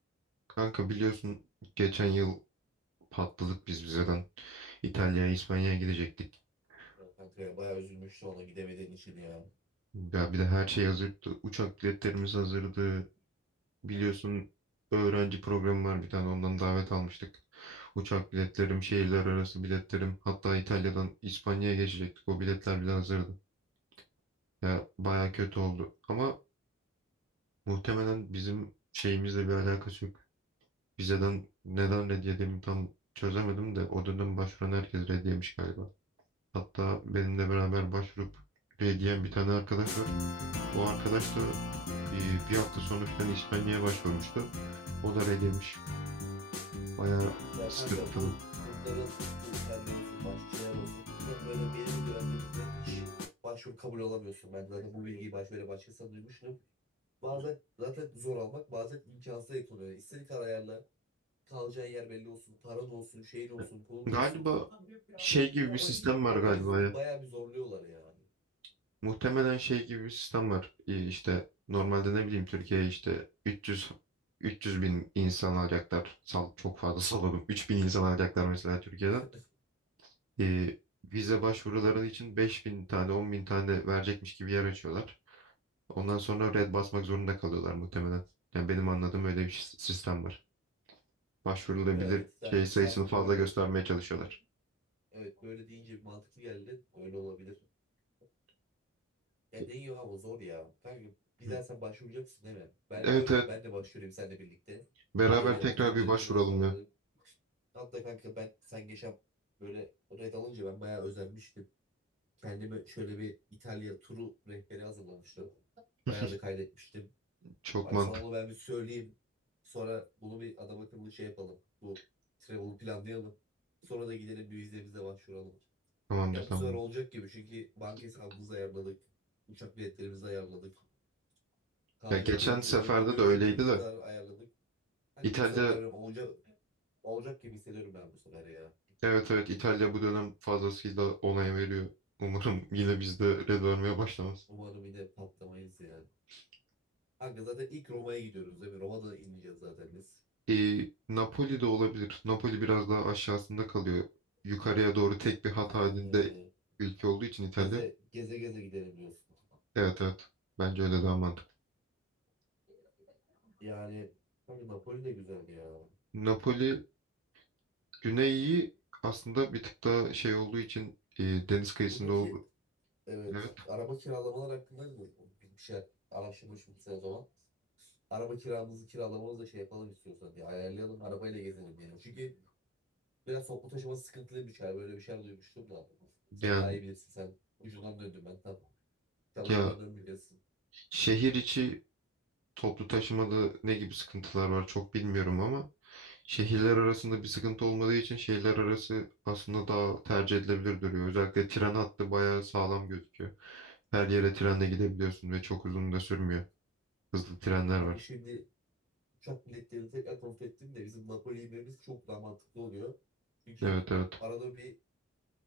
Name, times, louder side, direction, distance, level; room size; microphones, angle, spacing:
voice 1, 0.6-1.4 1.8-2.3 3.1-6.1 6.8-6.9 9.9-13.0 13.8-14.4 14.9-17.2 17.5-23.3 24.6-26.3 27.7-28.6 28.9-30.0 31.0-31.4 31.6-32.9 33.2-35.9 36.7-38.3 38.8-40.0 40.7-41.5 42.1-45.8 47.0-47.3 47.7-47.8 48.2-48.3 64.1-64.6 65.2-66.9 69.0-70.6 70.9-71.4 71.7-73.9 74.4-76.5 76.7-79.2 80.4-80.7 81.1-85.0 85.9-88.2 88.5-90.4 91.4-92.2 92.5-94.3 101.4-101.5 103.0-103.4 105.1-106.7 116.1-116.2 117.6-118.1 126.1-126.8 132.1-133.8 135.3-135.8 139.0-141.9 142.2-144.3 146.3-146.4 150.5-154.0 154.4-156.3 156.8-157.8 159.8-160.1 160.6-161.3 166.1-166.8 168.0-168.7 169.0-170.9 171.2-172.3 173.3-173.5 186.3-186.7 189.5-189.7 190.7-191.7 192.6-206.4 207.1-207.9 213.6-214.0, right 3 dB, 80° right, 0.6 m, -31 dB
voice 2, 7.0-9.5 47.6-48.4 48.6-49.1 49.4-53.0 53.4-56.6 57.2-60.8 61.5-64.2 64.8-68.1 91.9-93.5 94.2-94.3 95.1-97.5 99.5-101.1 101.4-104.8 105.3-106.8 107.2-107.3 107.7-109.1 109.6-111.6 112.4-113.3 113.6-115.6 116.1-117.1 117.8-119.1 119.6-121.5 121.8-122.0 122.4-123.3 123.8-125.5 126.3-128.9 129.5-130.7 132.0-134.5 135.2-136.5 137.0-138.7 144.5-146.1 147.2-150.0 155.6-156.5 157.6-159.1 162.7-162.8 163.4-164.1 164.5-165.9 171.9-172.3 173.1-175.8 176.1-177.2 177.8-182.4 183.3-185.9 186.4-187.3 187.6-188.6 189.3-190.4 207.8-208.4 209.2-212.9 213.5-213.7 214.2-214.7, left 2 dB, 35° right, 1.6 m, -43 dB
sound 1, 39.8-53.3, left 2 dB, 80° left, 0.8 m, -39 dB
3.4 x 2.3 x 2.3 m
head